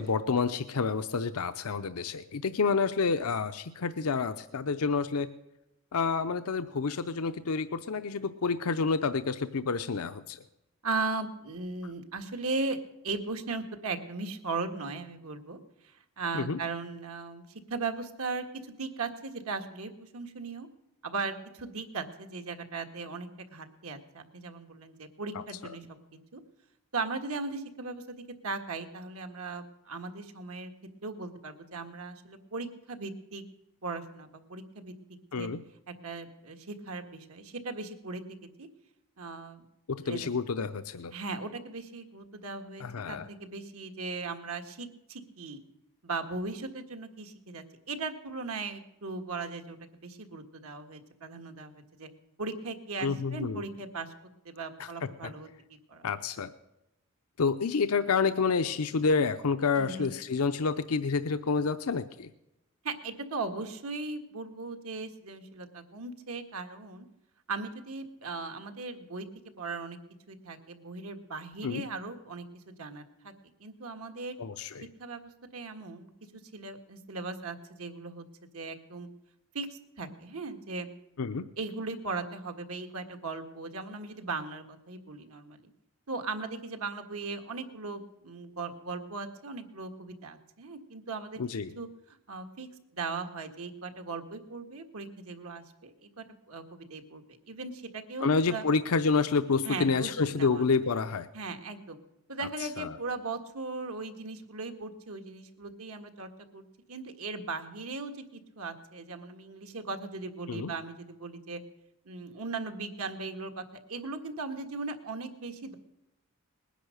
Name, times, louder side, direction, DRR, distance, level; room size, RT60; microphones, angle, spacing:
voice 1, 0.0-5.3 5.9-10.4 16.3-16.6 35.3-35.6 40.1-41.1 42.8-43.2 53.0-53.6 54.8-54.9 55.2-55.3 56.0-56.5 57.4-62.3 71.6-71.8 74.4-74.9 81.2-81.4 91.4-91.7 98.2-101.3 102.8-103.0 110.5-110.7, left 4 dB, 80° left, 10 dB, 0.6 m, -28 dB
voice 2, 10.8-12.8 13.0-15.6 15.8-17.4 17.7-20.7 21.0-25.9 26.3-26.4 26.9-30.7 31.0-33.4 33.8-34.9 35.3-35.5 35.9-38.2 38.6-38.7 39.2-39.6 40.0-40.3 41.1-45.6 46.0-49.8 50.0-52.1 52.4-54.1 54.4-55.5 55.9-56.1 59.8-60.1 62.8-67.1 67.5-69.3 69.6-70.0 70.3-73.3 73.6-74.4 75.0-78.2 78.5-79.1 79.5-80.9 81.6-85.7 86.1-91.4 91.7-98.7 99.6-100.6 101.3-102.0 102.3-111.6 112.0-115.8, right 3 dB, 80° right, 6 dB, 1.6 m, -38 dB
20.0 x 10.0 x 6.5 m, 0.89 s
head